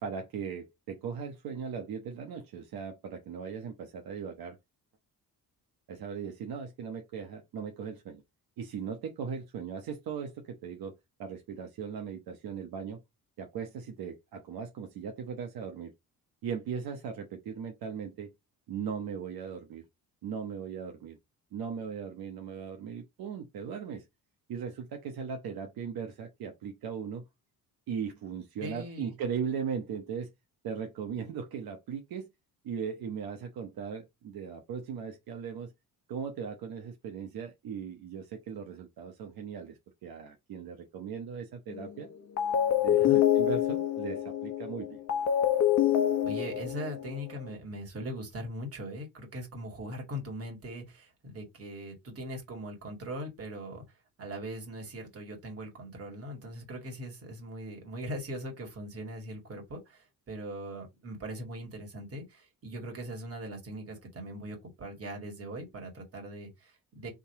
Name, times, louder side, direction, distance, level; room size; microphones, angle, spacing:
voice 1, 0.0-4.6 5.9-8.2 8.6-10.9 11.2-13.0 13.4-15.9 16.4-18.3 18.7-19.8 20.2-21.2 21.5-24.0 24.5-27.2 27.9-30.3 30.6-32.3 32.6-35.7 36.1-42.1 42.8-45.0, right 6 dB, 70° right, 0.9 m, -38 dB
voice 2, 28.6-29.1 43.0-43.2 46.2-53.8 54.2-67.1, equal, 40° right, 2.0 m, -40 dB
sound 1, 41.7-42.0 42.4-47.5, left 10 dB, 45° left, 1.0 m, -27 dB
3.8 x 2.8 x 4.6 m
cardioid pair, 150°, 38 cm